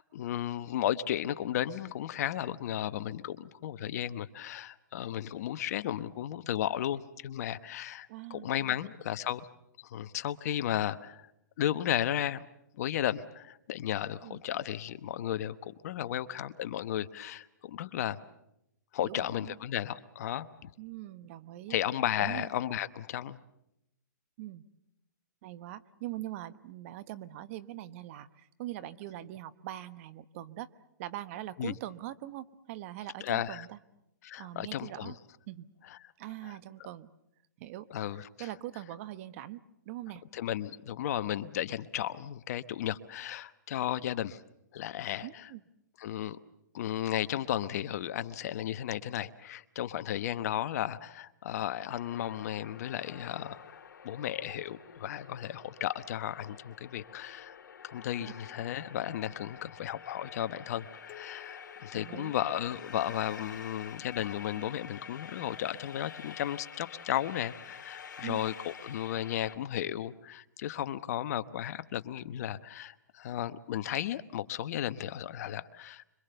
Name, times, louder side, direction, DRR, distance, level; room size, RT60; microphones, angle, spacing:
voice 1, 0.1-9.5 9.8-11.3 11.6-12.5 12.8-18.2 18.9-20.7 21.7-23.4 31.6-31.7 33.2-33.7 34.2-35.1 35.9-36.0 36.4-36.6 37.9-38.5 40.3-44.4 44.7-45.5 46.0-46.4 46.7-53.8 54.0-57.6 57.8-76.0, left 11 dB, 55° left, 13 dB, 1.1 m, -34 dB
voice 2, 8.1-8.9 14.2-14.4 19.0-19.6 20.8-21.8 22.2-22.5 24.4-24.6 25.4-30.7 31.0-33.8 34.4-35.2 35.5-35.7 36.2-37.1 37.6-38.1 38.4-39.6 39.8-40.2 45.2-45.6 61.9-62.3 68.2-68.4, right 14 dB, 45° right, 14 dB, 1.0 m, -42 dB
sound 1, 52.0-69.6, left 7 dB, 70° left, 3.1 m, -48 dB
sound 2, 61.1-63.5, left 13 dB, 30° left, 2.6 m, -56 dB
26.0 x 24.0 x 6.9 m, 0.83 s
hypercardioid pair, 135°, 10 cm